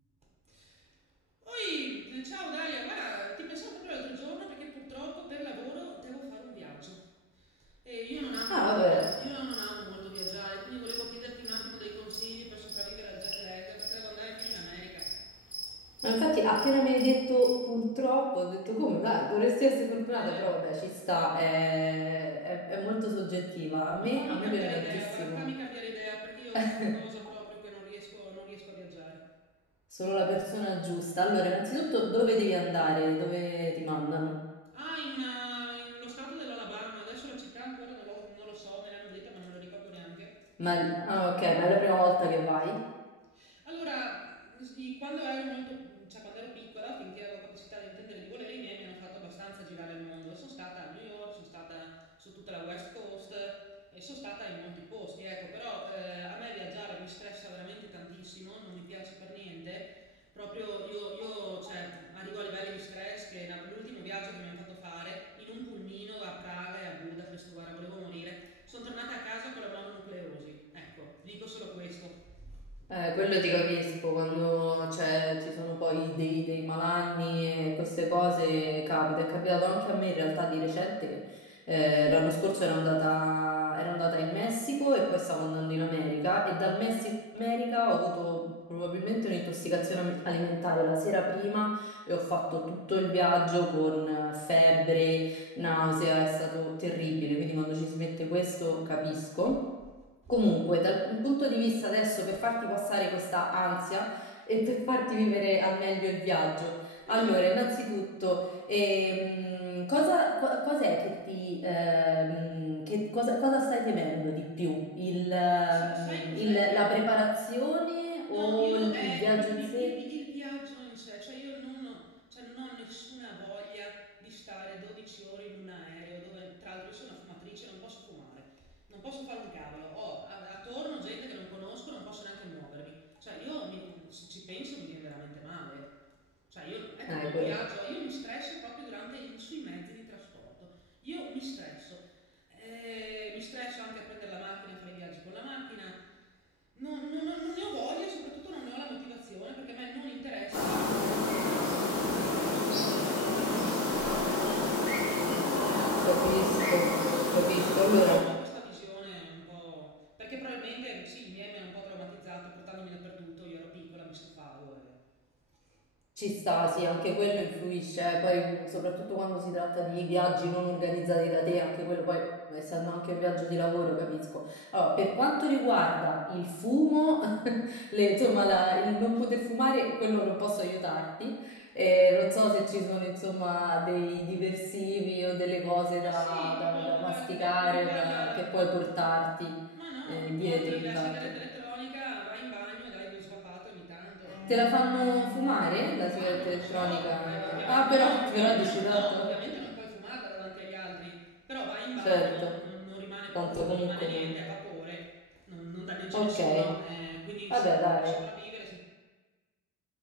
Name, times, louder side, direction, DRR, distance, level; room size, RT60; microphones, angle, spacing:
voice 1, 0.5-0.9 1.4-7.1 7.4-15.1 20.1-20.5 24.0-29.2 34.7-40.3 43.3-53.6 53.9-72.6 107.0-107.4 115.7-116.8 118.3-122.0 122.3-135.9 136.5-146.3 146.8-154.7 155.2-156.5 157.0-157.8 158.0-164.9 186.0-188.4 189.7-194.7 196.1-201.2 201.5-205.1 205.4-207.8 208.0-208.8, right 1 dB, 20° right, -2 dB, 0.7 m, -42 dB
sound 1, 8.3-8.5 9.0-9.2 9.4-11.6 12.0-12.9 13.2-13.4 13.8-14.6 15.0-15.2 15.5-16.2 16.5-17.5, right 1 dB, 5° right, 0.3 m, -38 dB
voice 2, 8.5-9.0 16.0-24.8 25.2-25.4 26.5-26.9 29.9-34.4 40.6-42.8 72.9-81.2 81.5-88.4 88.7-99.6 100.3-119.9 137.1-137.5 156.1-156.9 157.3-158.2 166.2-172.2 172.5-187.1 187.4-189.5 190.1-191.1 194.5-199.2 202.0-202.5 203.3-204.4 206.1-206.7 207.5-208.2, equal, 25° left, -2 dB, 0.7 m, -29 dB
sound 2, 150.5-158.2, left 2 dB, 55° left, 1.1 m, -29 dB
Bowed string instrument, 194.2-199.1, left 8 dB, 80° left, 0.8 m, -43 dB
2.9 x 2.4 x 4.1 m, 1.3 s
cardioid pair, 90°, 30 cm